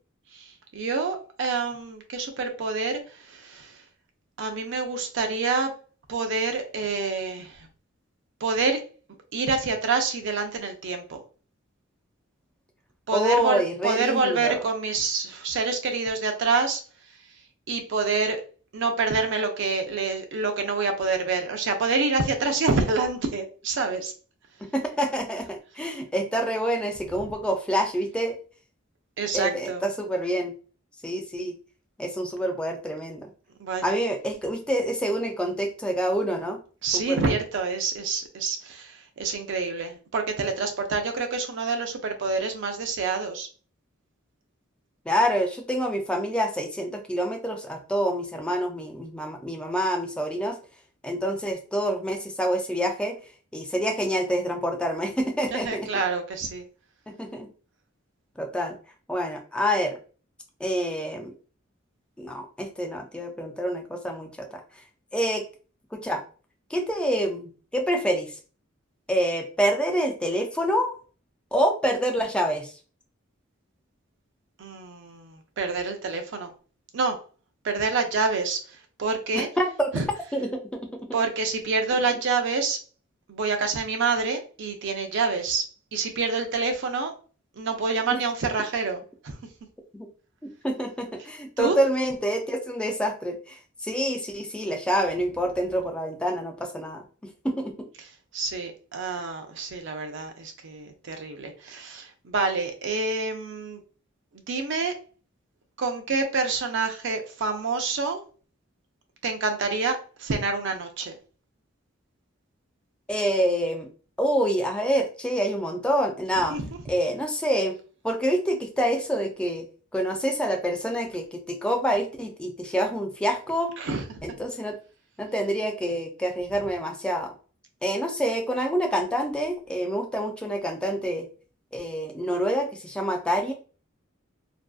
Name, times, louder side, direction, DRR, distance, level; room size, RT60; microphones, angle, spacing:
voice 1, 0.3-3.8 4.4-5.7 6.1-7.7 8.4-8.8 9.3-11.2 13.1-16.8 17.7-18.4 18.7-24.1 29.2-29.9 33.6-34.0 36.8-43.5 55.5-56.6 74.6-76.5 76.9-77.2 77.6-78.6 79.0-79.5 79.9-80.1 81.1-82.8 83.3-85.6 85.9-87.1 87.6-89.0 91.6-91.8 98.3-103.8 104.3-104.9 105.8-108.2 109.2-111.2 116.5-116.6 123.8-124.0, right 4 dB, 65° right, 5 dB, 0.5 m, -27 dB
voice 2, 13.1-14.6 24.7-28.4 29.3-30.5 31.0-31.5 32.0-33.3 33.8-36.6 36.9-37.3 45.1-50.6 51.0-53.2 53.5-56.0 57.1-57.5 58.4-58.8 59.1-60.0 60.6-61.3 62.2-64.6 65.1-65.4 65.9-66.2 66.7-68.3 69.1-70.9 71.5-72.7 79.3-79.9 80.3-80.9 88.1-88.2 89.9-90.1 90.4-97.9 113.1-113.9 114.2-116.6 116.9-117.8 118.0-119.7 119.9-123.7 124.2-124.8 125.2-127.3 127.8-131.3 131.7-133.5, equal, 5° left, 3 dB, 0.3 m, -27 dB
2.6 x 2.2 x 2.3 m, 0.38 s
head